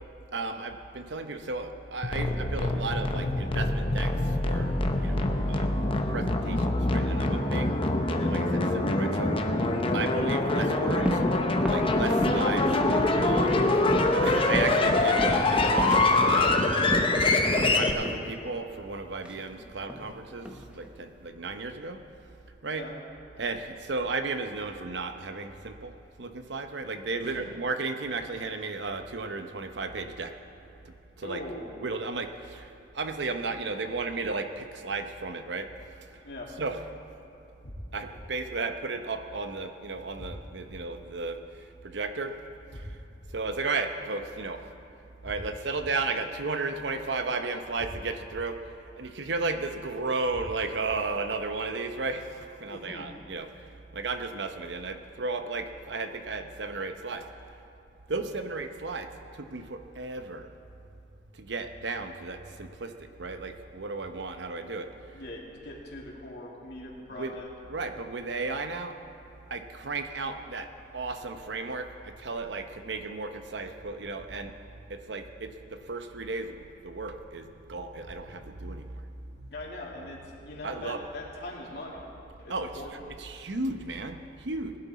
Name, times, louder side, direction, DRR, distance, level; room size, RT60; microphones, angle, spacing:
voice 1, 0.3-4.7 5.0-5.2 5.5-5.7 6.1-7.7 8.1-9.3 9.9-11.2 11.7-12.7 13.2-13.6 14.1-16.6 17.2-20.5 20.7-22.0 22.6-22.9 23.4-25.9 26.2-30.3 30.8-31.4 31.8-32.7 32.9-35.7 36.6-36.8 37.9-41.4 41.8-42.3 42.7-42.8 43.3-44.6 45.2-48.6 48.9-52.3 52.6-53.5 53.9-57.3 58.1-59.1 59.4-60.5 61.4-64.9 67.2-67.4 67.7-69.0 69.5-70.7 70.9-74.5 74.9-78.9 79.4-79.5 80.6-81.0 82.5-82.7 83.2-84.8, right 3 dB, 70° right, 7 dB, 0.8 m, -34 dB
sound 1, 2.0-17.9, left 2 dB, 30° left, 0.8 m, -25 dB
sound 2, 11.0-11.3 11.6-13.7 13.9-14.2 14.5-14.9 15.2-15.5 15.8-16.6 16.9-18.3 19.2-20.1 20.4-20.9, equal, 5° right, 1.1 m, -33 dB
voice 2, 31.2-31.7 36.2-36.5 52.6-53.1 65.1-67.5 79.5-82.1 82.4-83.1, left 2 dB, 65° left, -3 dB, 2.5 m, -41 dB
sound 3, 37.6-38.2 40.2-40.8 42.7-43.3 45.2-45.8 47.8-48.4 50.3-50.9, equal, 90° left, 3.6 m, -42 dB
20.0 x 10.5 x 4.2 m, 2.6 s
head